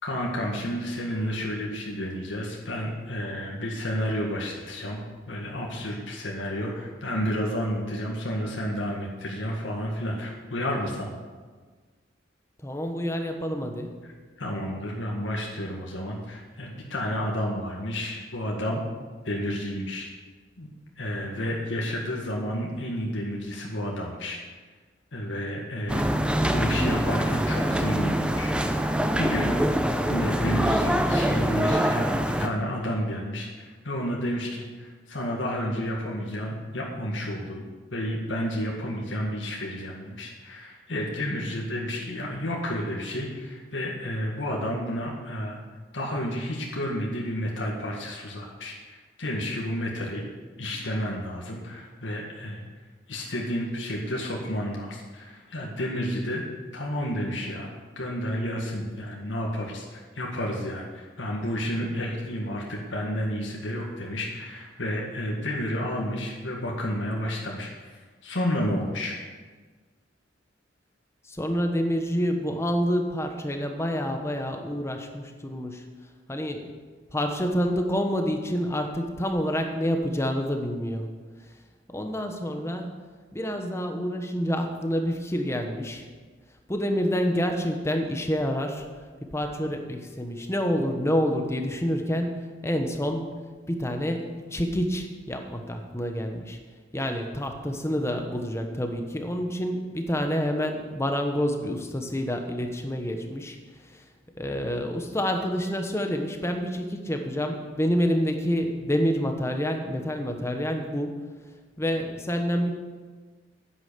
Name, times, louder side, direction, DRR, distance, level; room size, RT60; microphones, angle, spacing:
voice 1, 0.0-5.0 5.3-11.2 14.0-14.1 14.4-18.8 19.2-20.1 20.6-24.4 25.1-26.0 26.5-29.5 30.1-37.6 37.9-45.6 45.9-50.2 50.6-52.6 53.1-56.4 56.7-69.1, equal, 80° left, -1 dB, 1.8 m, -31 dB
voice 2, 12.6-13.9 71.3-75.8 76.3-76.7 77.1-81.1 81.9-82.9 83.3-86.0 86.7-88.8 89.2-93.2 93.7-96.6 96.9-103.6 104.4-111.1 111.8-112.7, equal, 15° left, 4 dB, 1.1 m, -28 dB
sound 1, 25.9-32.5, equal, 5° right, 0.6 m, -24 dB
10.0 x 9.9 x 6.8 m, 1.4 s
head